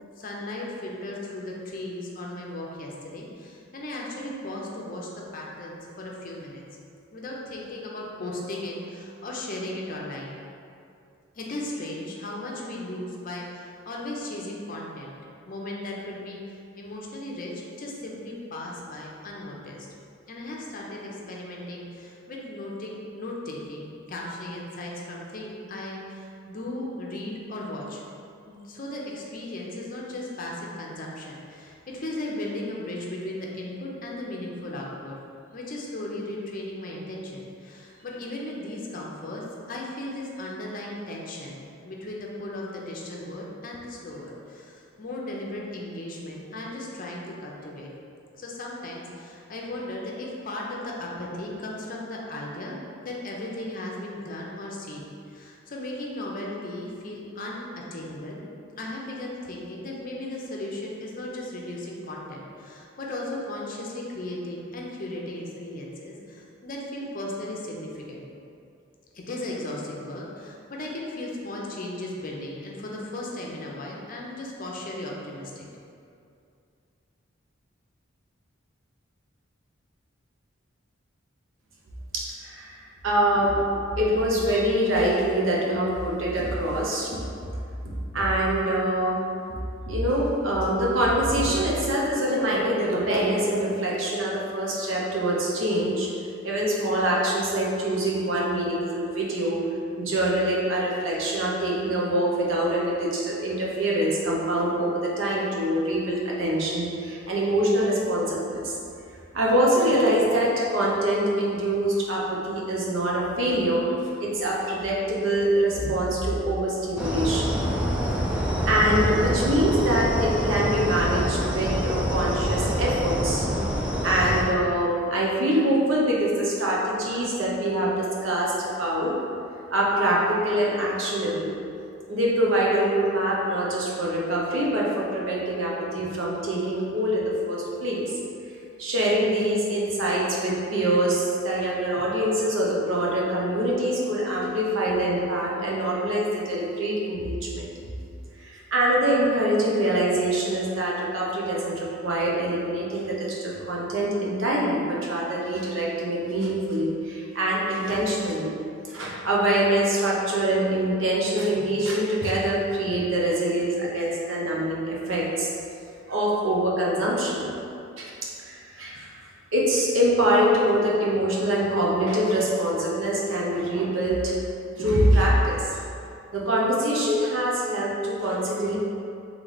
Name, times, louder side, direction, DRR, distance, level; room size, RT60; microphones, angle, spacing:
voice 1, 0.2-6.6 7.1-10.4 11.3-15.2 15.5-19.9 20.3-28.0 28.5-35.2 35.5-47.9 48.4-58.5 58.8-68.3 69.1-75.7, left 1 dB, 45° left, -2 dB, 0.6 m, -36 dB
voice 2, 82.1-83.6 84.0-87.2 87.8-89.3 89.9-96.1 96.4-99.6 100.0-108.7 109.3-113.9 114.2-117.6 118.7-123.5 124.0-129.1 129.7-131.5 132.1-138.1 138.8-147.7 148.4-158.5 158.8-165.5 166.1-167.5 168.0-168.1 168.4-169.1 169.5-174.4 174.7-175.8 176.3-178.8, right 1 dB, 75° right, -4 dB, 0.8 m, -24 dB
sound 1, 117.0-124.4, equal, 5° right, 0.4 m, -26 dB
3.3 x 3.2 x 3.9 m, 2.5 s
head